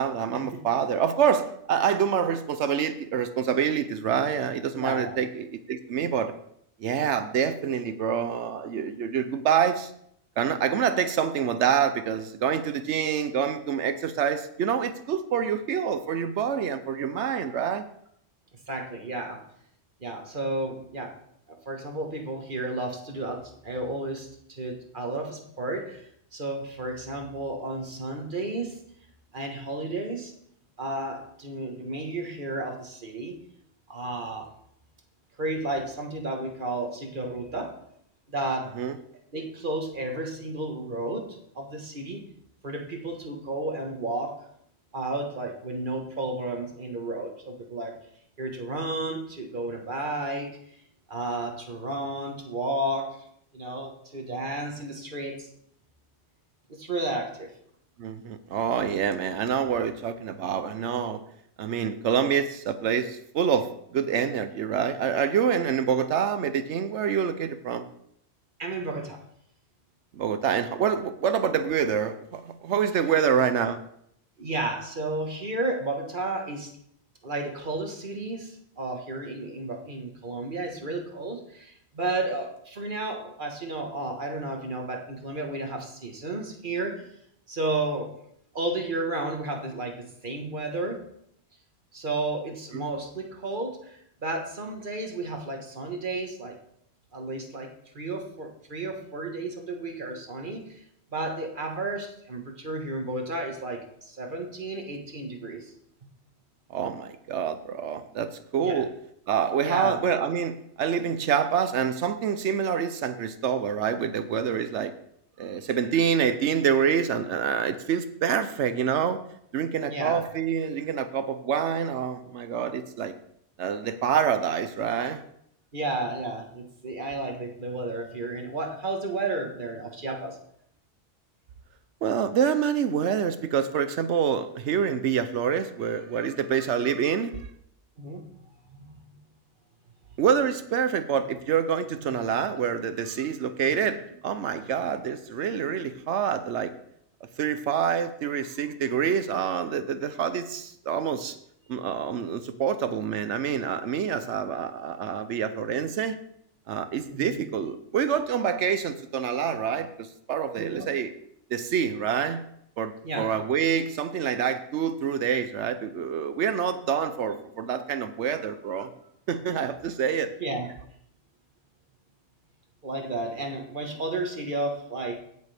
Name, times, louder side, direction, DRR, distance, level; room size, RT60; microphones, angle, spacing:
voice 1, 0.0-6.3 6.8-9.9 10.4-17.8 38.8-39.0 58.0-61.2 61.6-67.9 70.1-73.8 92.7-92.9 106.7-108.9 109.3-114.9 115.4-119.2 119.5-123.1 123.6-125.2 132.0-137.5 140.2-146.7 147.4-151.4 151.7-156.2 156.7-161.1 161.5-162.4 162.8-168.9 169.3-170.3, right 8 dB, 85° right, 11 dB, 1.0 m, -26 dB
voice 2, 4.7-5.2 17.0-17.1 18.7-19.4 20.0-21.2 21.7-28.8 29.3-30.3 30.8-33.4 33.9-34.5 35.4-37.7 38.3-38.8 39.3-42.2 42.6-44.4 44.9-48.0 48.4-50.5 51.1-53.3 53.5-55.5 56.7-57.5 68.6-69.2 74.4-76.7 77.2-87.1 87.5-88.2 88.5-91.0 91.9-96.6 97.1-100.8 101.1-105.7 108.6-108.8 109.7-110.0 119.9-120.2 125.7-130.4 138.0-138.2 138.7-139.0 144.5-144.7 157.1-157.4 160.6-160.9 163.0-163.3 170.4-170.7 172.8-175.2, right 2 dB, 45° right, 2 dB, 1.7 m, -32 dB
16.5 x 6.6 x 3.5 m, 0.71 s
omnidirectional pair, 1.2 m